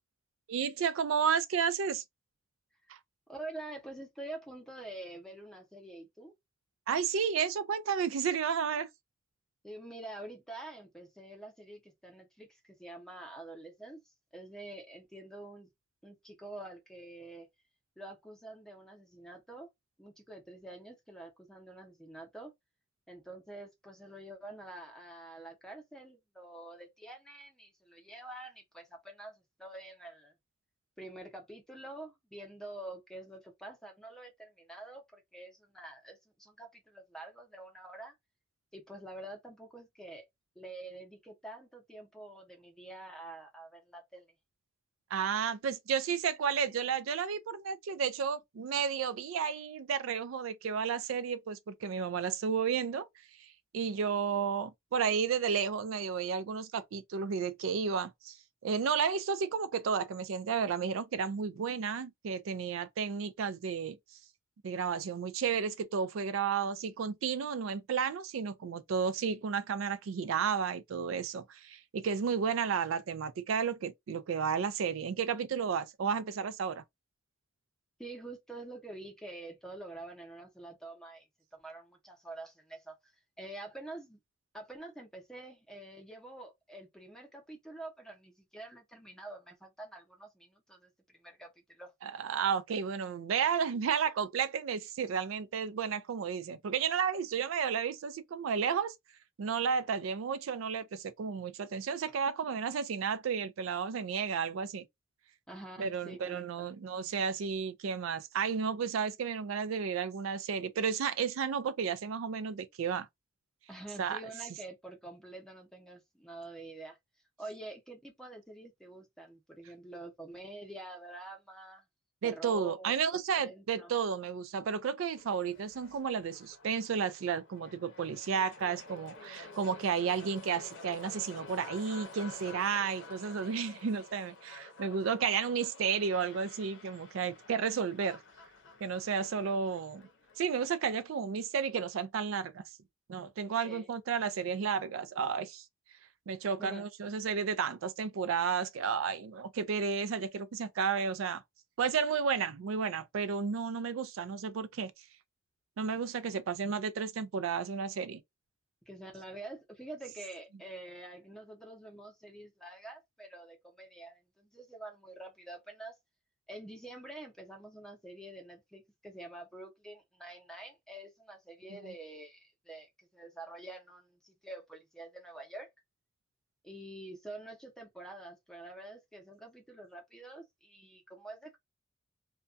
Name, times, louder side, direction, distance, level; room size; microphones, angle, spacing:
voice 1, 0.5-2.0 2.9-3.0 6.9-8.9 45.1-53.1 53.7-58.4 58.6-64.0 64.6-76.8 92.0-98.9 99.4-104.9 105.8-113.1 114.0-114.2 122.2-138.2 138.8-140.1 140.4-142.6 143.1-145.6 146.3-151.4 151.8-154.9 155.8-158.2 171.8-171.9, right 6 dB, 75° right, 0.4 m, -32 dB
voice 2, 3.3-6.3 9.6-14.0 14.3-15.7 16.0-17.5 18.0-19.7 20.0-22.5 23.1-30.3 31.0-38.1 38.7-40.2 40.6-44.3 78.0-83.0 83.4-84.2 84.5-91.9 105.5-107.1 113.7-117.0 117.4-121.8 122.2-123.9 143.6-143.9 146.6-146.9 158.8-166.0 166.5-175.7 176.6-181.6, right 2 dB, 5° left, 0.6 m, -47 dB
sound 1, 125.2-141.2, left 3 dB, 65° left, 0.7 m, -51 dB
2.2 x 2.2 x 2.5 m
head